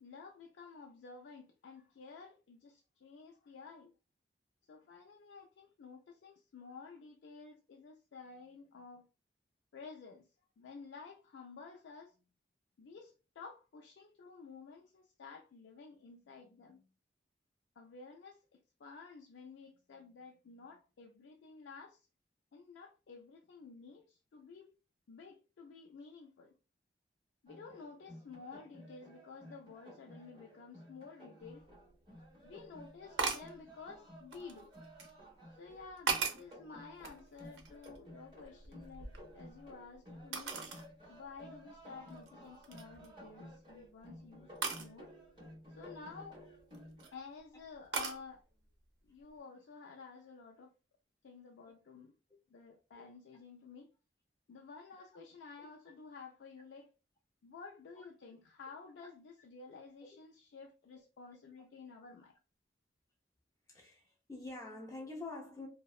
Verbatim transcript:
Love become observant and care it just trains the eye. So finally I think noticing small details is a sign of presence. When life humbles us, we stop pushing through moments and start living inside them. Awareness expands when we accept that not everything lasts and not everything needs to be big to be meaningful. We don't notice small details because the world suddenly becomes more detailed. We notice them because we do. So yeah, this is my answer to your question that as you asked to me, why do we start noticing small details we once used to ignore? So now, as uh, uh, you also had asked a lot of things about to the parents aging to me. The one last question I also do have for you, like, what do you think? How does this realization shift responsibility in our mind? Yeah, and thank you for asking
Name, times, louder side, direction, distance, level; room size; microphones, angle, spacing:
voice 1, 0.0-3.9 4.7-9.1 9.7-10.3 10.6-12.1 12.8-16.9 17.8-22.1 22.5-24.8 25.1-26.5 27.4-31.7 32.4-34.7 35.5-40.6 41.1-45.1 45.7-46.4 47.1-48.4 49.0-50.7 51.2-52.1 52.5-53.9 54.5-56.9 57.4-62.4, left 4 dB, 90° left, 0.4 m, -52 dB
sound 1, 27.5-47.1, equal, 25° right, 1.2 m, -55 dB
sound 2, 31.7-31.8 33.2-33.5 34.3-35.1 35.7-36.5 37.0-38.1 38.4-39.7 40.3-40.9 41.4-41.5 42.1-42.3 42.6-43.1 44.6-44.9 46.6-47.1 47.9-48.2, right 5 dB, 90° right, 0.5 m, -38 dB
voice 2, 63.7-65.7, left 2 dB, 20° left, 0.4 m, -46 dB
2.7 x 2.0 x 2.3 m
head